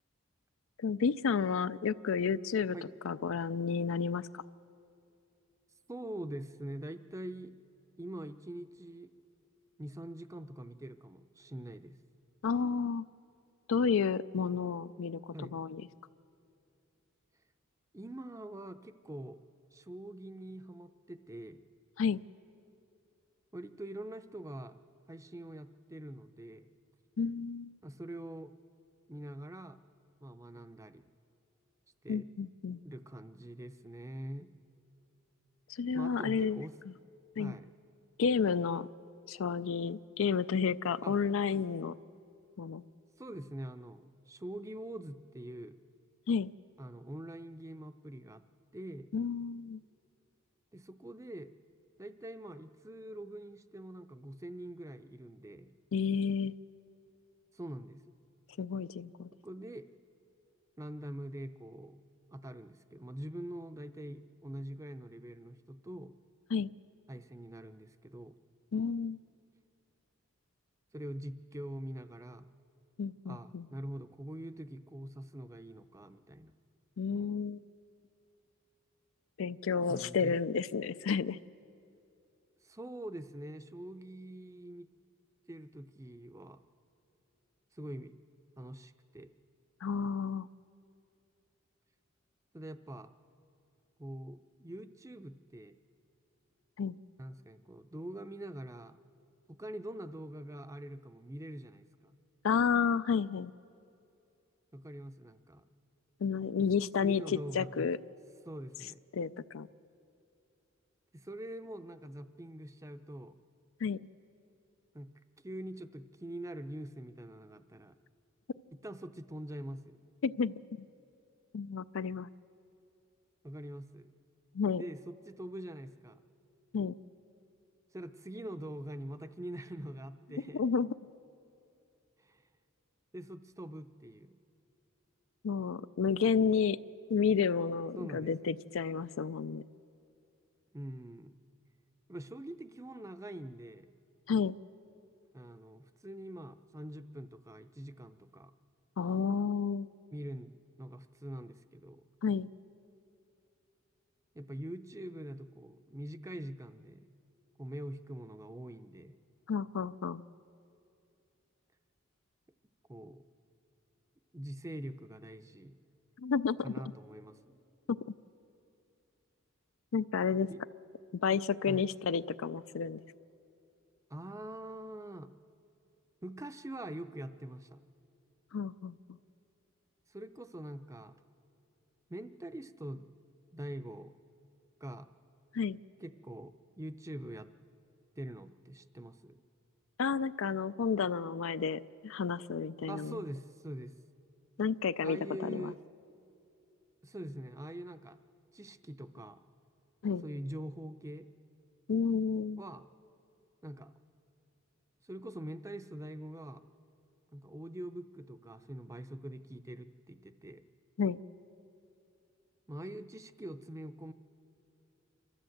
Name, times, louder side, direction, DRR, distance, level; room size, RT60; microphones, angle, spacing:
voice 1, 0.8-2.8 3.0-4.3 12.4-13.0 13.7-15.8 22.0-22.2 27.2-27.7 32.1-32.8 35.8-36.6 37.4-37.5 38.2-38.9 39.3-41.9 42.6-42.8 46.3-46.5 49.1-49.8 55.9-56.5 58.6-59.3 66.5-66.7 68.7-69.2 73.0-73.7 77.0-77.6 79.4-81.4 89.8-90.5 96.8-97.0 102.4-103.5 106.2-108.0 109.1-109.7 113.8-114.0 120.2-120.6 121.5-122.3 124.5-124.8 126.7-126.9 130.5-130.9 135.4-136.8 137.1-139.6 144.3-144.6 149.0-149.9 152.2-152.5 159.5-160.2 166.2-166.7 167.9-168.0 169.9-170.5 171.1-173.0 178.5-179.2 185.5-185.8 190.0-193.2 194.6-195.7 200.0-200.2 201.9-202.6 211.0-211.2, left 6 dB, 75° left, 17 dB, 0.4 m, -31 dB
voice 2, 5.9-7.5 8.0-9.1 9.8-12.0 15.3-15.5 17.9-19.4 19.7-21.6 23.5-24.8 25.1-26.7 27.8-28.5 29.1-29.8 30.2-31.1 32.0-32.3 32.8-34.5 35.9-36.8 37.4-37.7 41.0-41.2 43.2-45.8 46.8-48.4 48.7-49.1 50.7-51.5 52.0-55.7 57.5-58.0 59.4-59.9 60.8-62.0 62.3-66.1 67.1-68.3 70.9-72.4 73.3-76.5 79.9-80.4 82.6-84.9 85.5-86.6 87.7-88.1 88.6-89.3 92.5-93.1 94.0-95.8 97.2-99.0 99.5-102.1 104.7-105.6 107.0-107.9 108.5-109.0 111.1-113.4 114.9-115.1 115.4-118.0 118.7-120.0 123.4-124.1 124.8-126.2 127.9-130.6 132.2-132.4 133.1-134.4 138.0-138.6 140.7-141.3 142.1-143.9 145.3-148.5 150.1-150.5 150.8-152.0 154.3-157.0 157.6-159.2 162.9-163.2 164.3-165.7 166.6-167.6 170.5-170.6 171.6-171.9 174.1-175.3 176.2-177.8 180.1-181.1 182.1-183.0 183.5-184.1 184.8-185.1 186.0-187.5 188.2-189.4 192.9-194.0 195.0-195.8 197.0-198.2 198.5-199.4 200.2-201.3 202.6-202.8 203.6-203.9 205.0-206.6 207.3-210.6 212.7-214.1, right 1 dB, 15° right, 10 dB, 0.5 m, -44 dB
28.5 x 13.0 x 7.8 m, 2.7 s
head